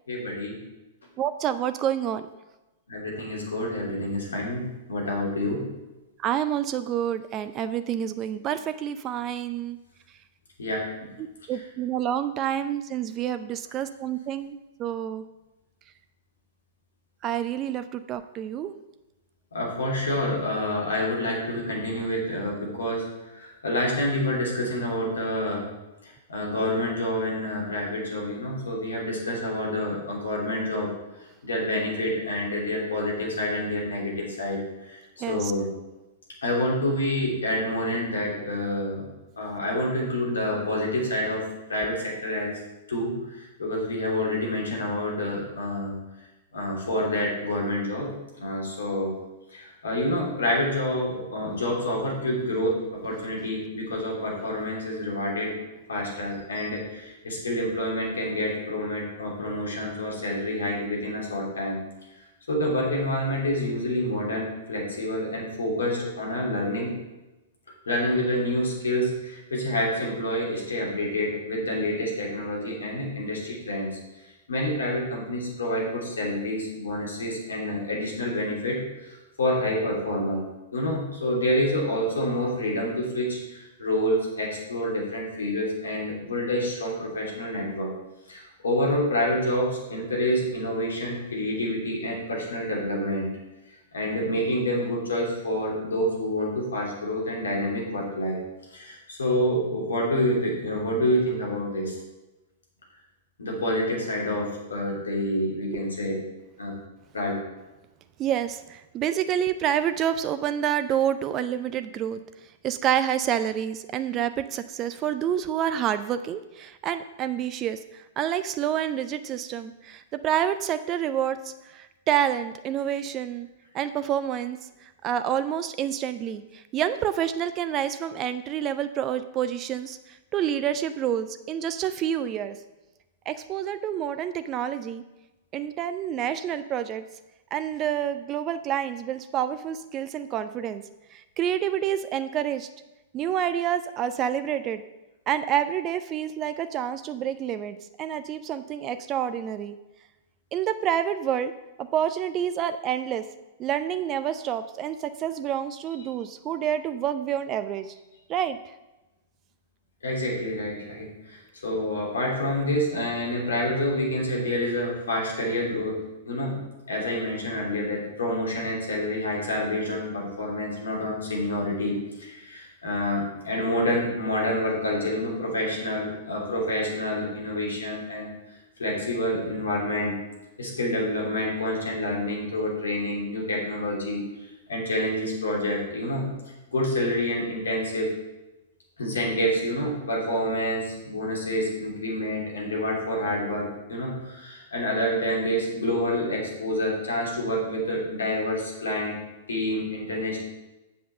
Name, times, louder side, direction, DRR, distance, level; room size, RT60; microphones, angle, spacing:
voice 1, 0.1-0.6 2.9-5.6 10.6-10.9 19.5-25.7 26.0-30.9 31.4-35.7 36.4-41.4 41.7-42.6 42.9-45.9 46.5-48.1 48.4-49.2 49.5-55.5 55.9-61.8 62.5-66.9 67.9-74.0 74.5-80.4 80.7-87.9 88.3-93.3 93.9-98.4 98.7-102.0 103.4-106.1 106.6-106.7 107.1-107.3 160.0-166.0 166.2-166.5 166.9-178.3 178.8-180.2 180.6-184.2 184.7-186.2 186.7-188.1 189.0-199.2 199.5-200.4, left 1 dB, 75° left, -2 dB, 3.0 m, -28 dB
voice 2, 1.2-2.3 6.2-9.8 11.5-15.3 17.2-18.7 25.0-25.1 35.2-35.5 108.2-112.2 112.6-123.5 123.7-132.6 133.3-135.0 135.5-137.0 137.5-140.8 141.1-142.7 143.1-144.8 145.3-149.8 150.5-151.5 151.8-153.2 153.6-158.0 158.3-158.7, right 10 dB, 30° right, 11 dB, 0.5 m, -28 dB
7.5 x 5.7 x 6.8 m, 1.0 s
figure-of-eight pair, 105°, 0 cm